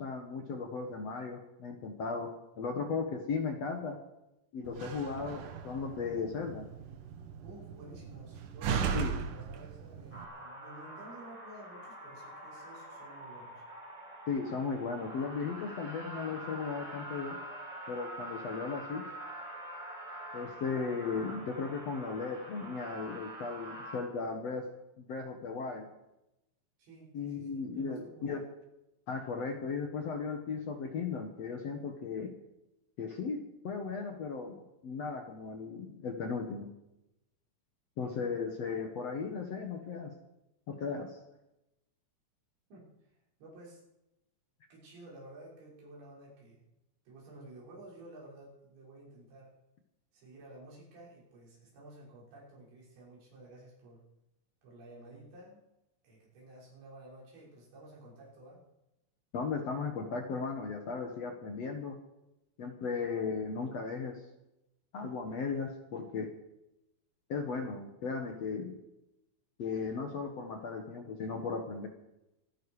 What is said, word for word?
gustan mucho los juegos de Mario, he intentado. El otro juego que sí me encanta y los he jugado son los de Zelda. Uf, buenísimos. Yo, Sí, la verdad es que de Nintendo no he jugado muchos, pero sé que esos son muy buenos. sí, son muy buenos. Los viejitos tal vez no los he jugado tanto yo, pero cuando salió la Switch, este, yo creo que con la L E D venía el, el tal Zelda Breath, Breath of the Wild. Sí, sí, sí, sí, Y, y, de- y de- ah, correcto, y después salió el Tears of the Kingdom, que yo siento que, que sí, fue bueno, pero nada como el, el penúltimo. Entonces, eh, por ahí no sé, no creas, no creas. No, pues, qué chido, la verdad, qué, qué buena onda que te gustan los videojuegos. Yo, la verdad, le voy a intentar seguir a la música y pues estamos en contacto, mi Cristian. Muchísimas gracias por, por la llamadita. Eh, que tengas una buena noche y pues estamos en contacto, ¿va? No, hombre, estamos en contacto, hermano, ya sabes, sigue aprendiendo, siempre, nunca dejes algo a medias, porque es bueno, créame que, que no es solo por matar el tiempo, sino por aprender.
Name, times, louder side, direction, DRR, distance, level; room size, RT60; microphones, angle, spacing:
voice 1, 0.0-4.0 4.5-6.7 8.9-9.1 14.3-17.4 17.9-19.0 20.3-24.6 25.0-25.9 27.1-28.4 29.1-32.3 33.0-34.6 34.8-36.7 38.0-40.1 40.7-41.2 59.3-62.0 62.6-64.2 64.9-66.3 67.3-68.8 69.6-71.9, left 5 dB, 60° left, 4 dB, 1.7 m, -36 dB
Slam, 4.6-10.3, right 6 dB, 65° right, 2.3 m, -38 dB
voice 2, 7.4-13.5 26.8-28.4 42.7-43.8 44.7-46.6 47.1-49.5 50.1-54.0 54.6-55.6 56.0-58.6, right 1 dB, 85° right, -5 dB, 8.3 m, -52 dB
Cold Winter, 10.1-24.0, right 1 dB, 5° right, 4.5 m, -45 dB
26.0 x 10.5 x 4.9 m, 0.89 s
omnidirectional pair, 5.0 m